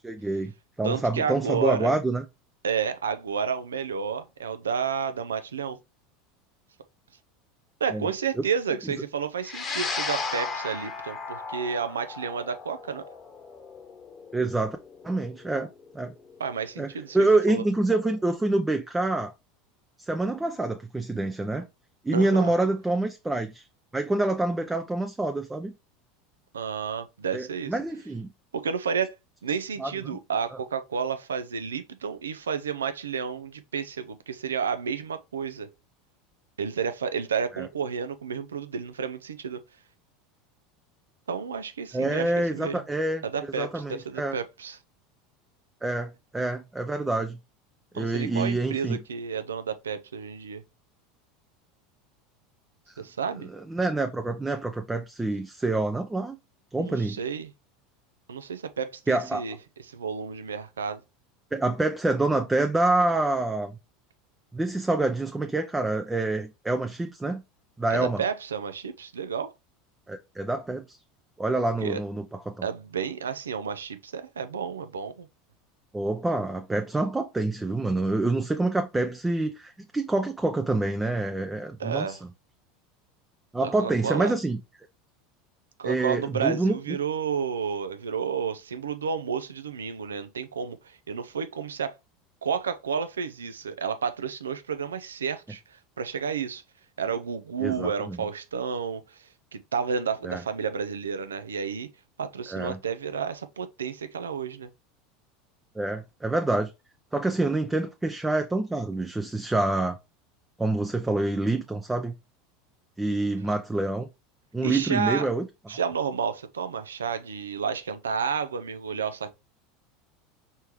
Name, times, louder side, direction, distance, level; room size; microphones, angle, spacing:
voice 1, 0.0-0.5 0.8-2.2 7.9-8.0 14.3-14.8 15.0-15.7 15.9-16.1 16.8-19.3 20.0-21.6 22.0-23.6 23.9-25.7 27.3-28.3 29.8-30.2 37.5-37.7 41.9-43.2 43.6-44.3 45.8-47.4 47.9-49.0 52.9-53.0 53.7-56.4 56.7-57.2 59.1-59.4 61.5-63.7 64.5-67.4 67.8-68.2 70.1-71.0 71.4-72.6 75.9-82.2 83.5-84.6 85.8-86.8 97.6-98.2 100.2-100.4 102.5-102.8 105.8-106.7 107.1-110.0 110.6-112.1 113.0-114.1 114.5-115.4, right 2 dB, 10° right, 0.5 m, -26 dB
voice 2, 0.8-1.9 2.6-5.8 7.8-13.0 16.4-17.6 22.1-22.5 26.5-27.7 28.5-29.2 29.4-35.7 36.6-39.6 41.3-42.8 43.2-44.8 47.9-50.6 53.0-53.5 56.8-57.5 58.3-59.6 59.8-61.0 67.9-69.5 71.8-72.0 72.6-75.3 81.8-82.2 83.6-84.3 85.8-92.0 92.4-96.6 97.0-101.9 102.2-104.7 114.6-115.3 115.7-119.3, right 6 dB, 85° right, 0.4 m, -31 dB
sound 1, 9.4-18.0, left 4 dB, 30° left, 1.0 m, -36 dB
4.5 x 3.4 x 3.0 m
hypercardioid pair, 80°, 0 cm